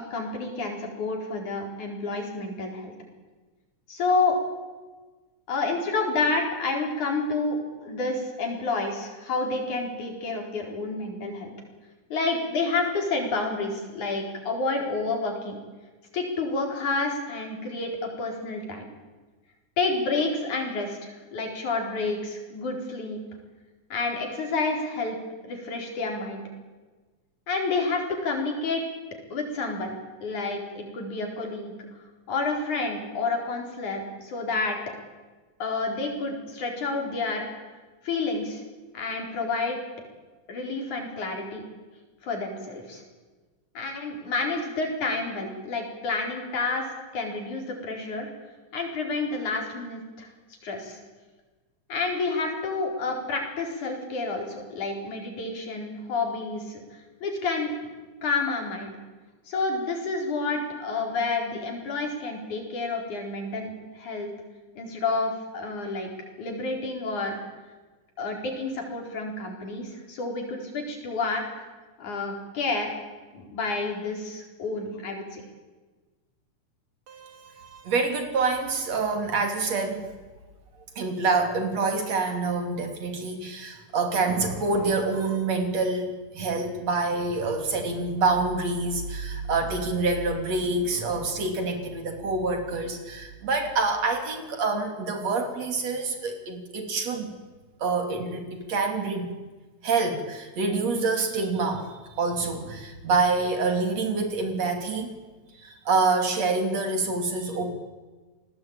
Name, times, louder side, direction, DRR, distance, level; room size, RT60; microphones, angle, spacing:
voice 1, 0.0-2.9 3.9-4.4 5.5-11.5 12.1-15.6 16.1-18.9 19.8-23.2 23.9-25.2 25.4-26.4 27.5-28.8 29.3-29.9 30.2-31.7 32.3-34.8 35.6-37.5 38.0-38.6 38.9-39.8 40.5-41.6 42.2-43.0 43.8-46.9 47.1-48.3 48.7-50.3 50.6-51.0 51.9-56.8 57.2-57.7 58.2-58.9 59.5-64.3 64.8-66.1 66.4-67.4 68.2-71.4 72.0-72.9 73.3-75.4, left 3 dB, 75° left, 2 dB, 5.8 m, -29 dB
voice 2, 77.1-80.1 81.0-97.3 97.8-99.3 99.8-105.1 105.6-107.7, right 3 dB, 60° right, 5 dB, 4.1 m, -27 dB
29.0 x 19.5 x 9.0 m, 1.3 s
omnidirectional pair, 3.5 m